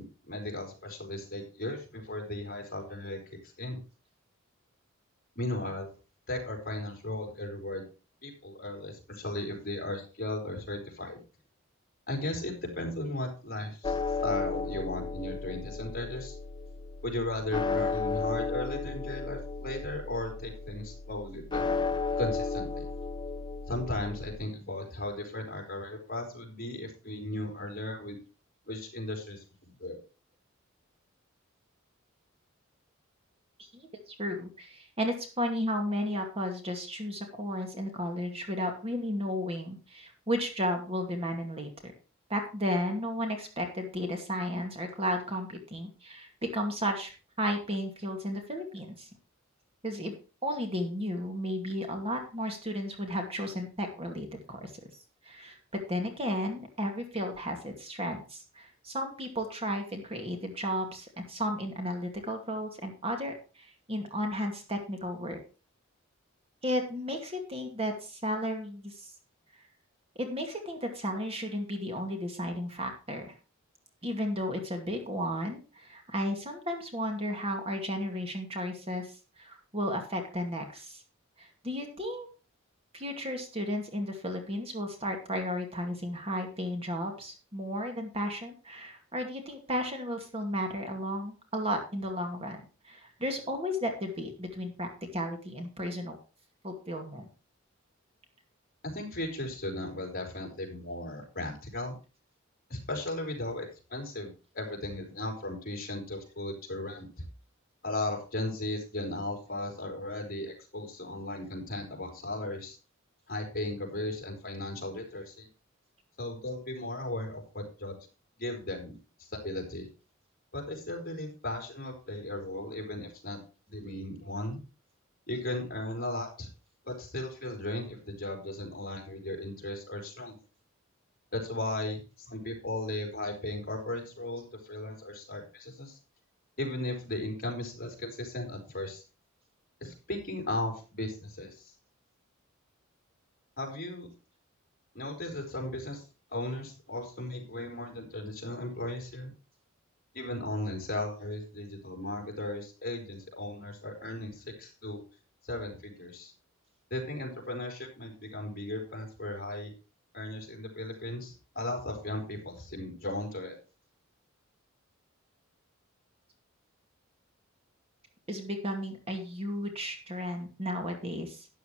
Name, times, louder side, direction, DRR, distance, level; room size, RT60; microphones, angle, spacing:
voice 1, 0.0-3.8 5.4-5.9 6.3-7.9 8.2-11.2 12.1-16.4 17.0-21.6 22.2-22.9 23.7-28.2 28.7-30.0 98.8-102.0 102.7-107.2 107.8-112.8 113.3-115.5 116.2-118.0 118.4-119.9 120.5-123.4 123.7-124.6 125.3-126.5 126.8-130.4 131.3-136.0 136.6-139.0 139.8-141.7 143.6-144.1 144.9-146.0 146.3-149.3 150.1-155.0 155.4-156.3 156.9-159.7 160.1-163.5, left 1 dB, 45° left, 2 dB, 4.1 m, -36 dB
sound 1, 13.8-24.4, left 4 dB, 20° left, 0.4 m, -34 dB
voice 2, 33.6-41.9 42.3-47.1 47.4-49.1 49.8-50.2 50.4-54.7 55.2-65.4 66.6-69.1 70.2-73.3 74.0-81.0 81.4-82.3 82.9-92.6 92.8-96.2 96.6-97.2 168.3-171.5, equal, 30° right, 4 dB, 2.3 m, -34 dB
12.5 x 10.0 x 3.2 m, 0.32 s
head